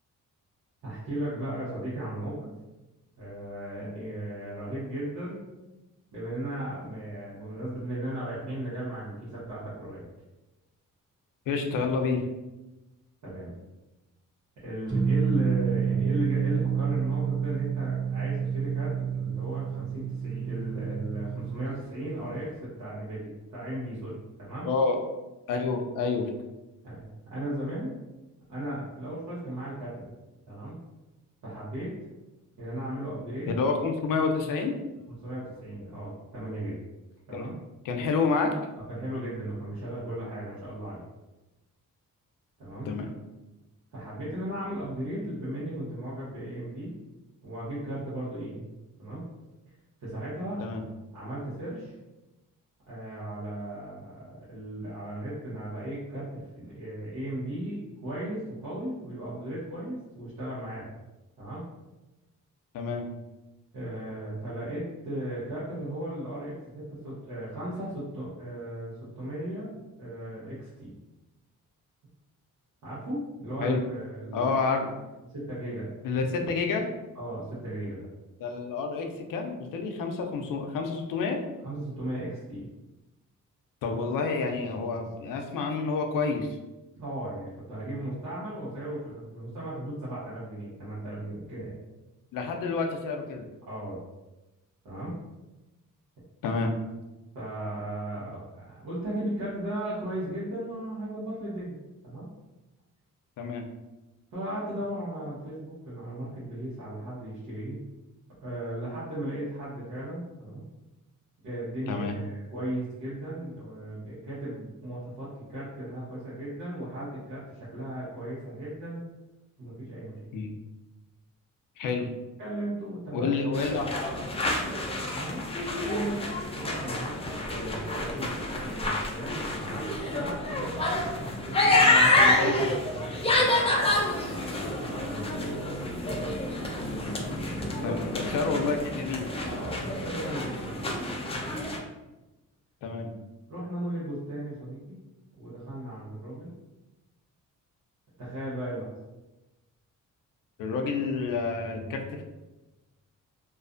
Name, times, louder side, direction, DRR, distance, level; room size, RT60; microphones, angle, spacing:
voice 1, 0.8-2.5 3.2-5.5 6.1-10.1 13.2-13.6 14.6-24.7 26.8-28.0 28.5-30.1 30.5-30.8 31.4-32.0 32.6-33.5 35.2-36.8 37.3-37.5 38.9-41.0 42.6-42.9 43.9-46.9 47.4-48.7 49.0-49.3 50.0-50.6 51.1-51.9 52.9-61.0 61.4-61.7 63.7-70.9 72.8-74.4 75.3-75.9 77.1-78.1 81.6-82.6 87.0-91.8 93.7-94.0 94.8-95.2 97.3-101.8 102.0-102.3 104.3-107.8 108.4-110.6 111.4-119.0 119.6-120.2 122.4-123.6 125.0-130.4 131.4-135.4 136.2-136.4 137.5-138.2 139.4-141.0 141.3-141.6 143.5-145.0 145.4-146.5 148.2-148.8, right 1 dB, 85° right, -10 dB, 1.0 m, -36 dB
voice 2, 11.5-12.2 24.6-25.0 25.5-26.3 33.6-34.8 37.3-37.5 37.8-38.5 42.8-43.1 50.6-50.8 62.7-63.1 73.6-73.8 74.3-74.9 76.0-76.9 78.4-81.4 83.8-86.5 92.3-93.5 96.4-96.7 103.4-103.7 111.9-112.2 120.3-120.5 121.8-122.1 123.1-124.3 132.4-132.6 137.8-139.3 142.8-143.1 150.6-152.2, left 4 dB, 75° left, 3 dB, 0.5 m, -29 dB
sound 1, 14.9-21.7, right 7 dB, 15° right, 1.0 m, -29 dB
sound 2, 123.5-141.8, left 2 dB, 20° left, 0.4 m, -28 dB
2.4 x 2.3 x 2.4 m, 1.0 s
cardioid pair, 85°, 33 cm